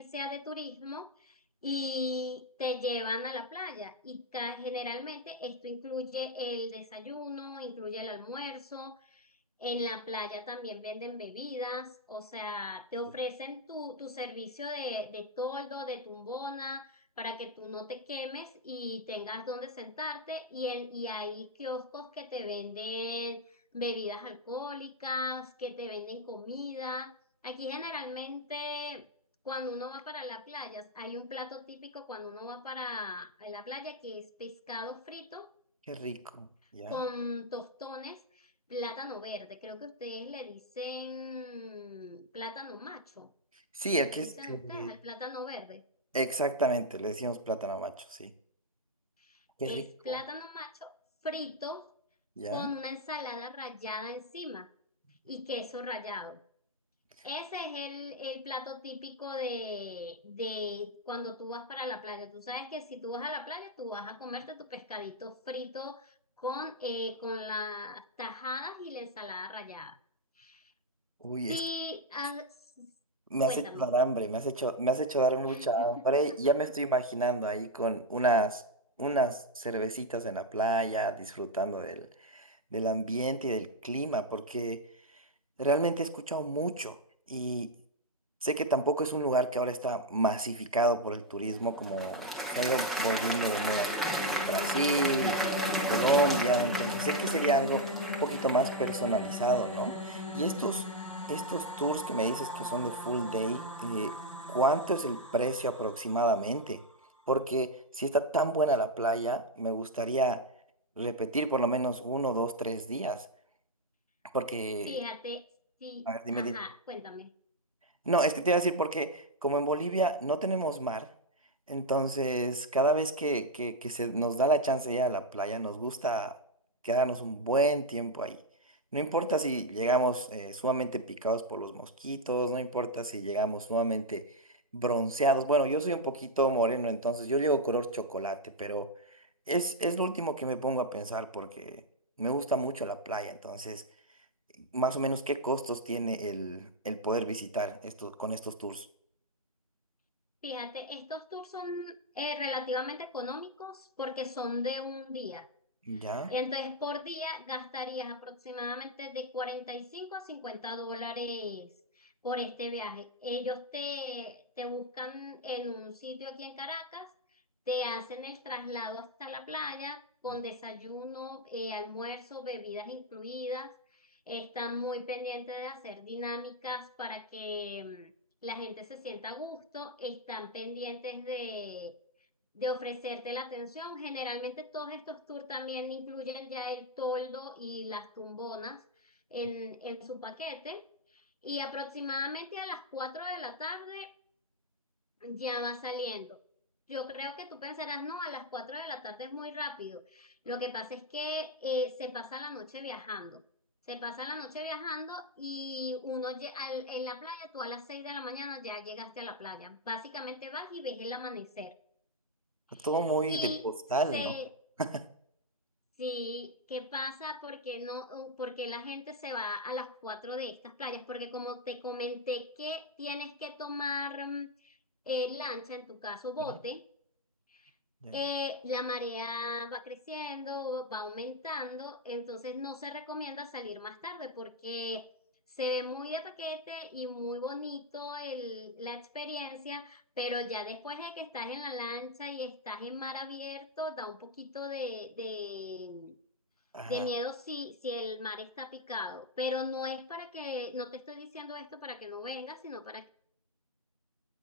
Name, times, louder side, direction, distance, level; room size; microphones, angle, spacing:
voice 1, 0.0-1.4 1.6-9.3 9.6-23.4 23.7-27.1 27.4-29.1 29.5-35.5 36.9-43.3 44.1-45.8 49.6-50.9 51.2-51.9 52.5-54.7 55.3-56.4 57.2-70.0 70.4-70.6 71.5-72.5 72.8-72.9 73.5-73.9 75.4-75.9 79.0-79.2 114.9-115.4 115.8-117.3 150.4-155.5 155.9-161.7 162.0-167.1 167.7-173.7 174.3-178.1 178.4-181.9 182.5-188.8 189.3-190.8 191.4-194.1 195.2-196.4 196.9-203.4 203.9-211.8 212.7-212.9 213.3-213.7 214.1-214.5 216.0-224.7 225.1-226.8 228.1-235.1 235.6-246.2 246.9-253.1, left 2 dB, 80° left, 0.5 m, -38 dB
voice 2, 35.9-36.5 36.7-37.0 43.8-44.9 46.1-47.9 48.2-48.3 49.6-50.2 52.4-52.7 71.2-71.6 73.3-78.6 79.0-82.1 82.3-84.8 85.6-87.0 87.3-87.7 88.4-93.9 94.2-95.4 95.9-97.8 98.2-100.8 101.3-104.1 104.5-106.8 107.3-110.4 111.0-113.2 114.3-115.0 116.1-116.6 118.1-121.1 121.7-126.3 126.8-128.4 128.9-134.2 134.7-138.9 139.5-141.8 142.2-143.8 144.7-148.9 155.9-156.3 212.8-214.3 214.8-215.1 228.0-228.2 246.7-247.0, right 2 dB, 65° right, 0.6 m, -30 dB
Applause, 91.5-99.1, right 1 dB, ahead, 0.4 m, -34 dB
sound 1, 93.4-106.6, left 2 dB, 55° left, 1.4 m, -38 dB
7.8 x 4.7 x 3.0 m
figure-of-eight pair, 180°, 19 cm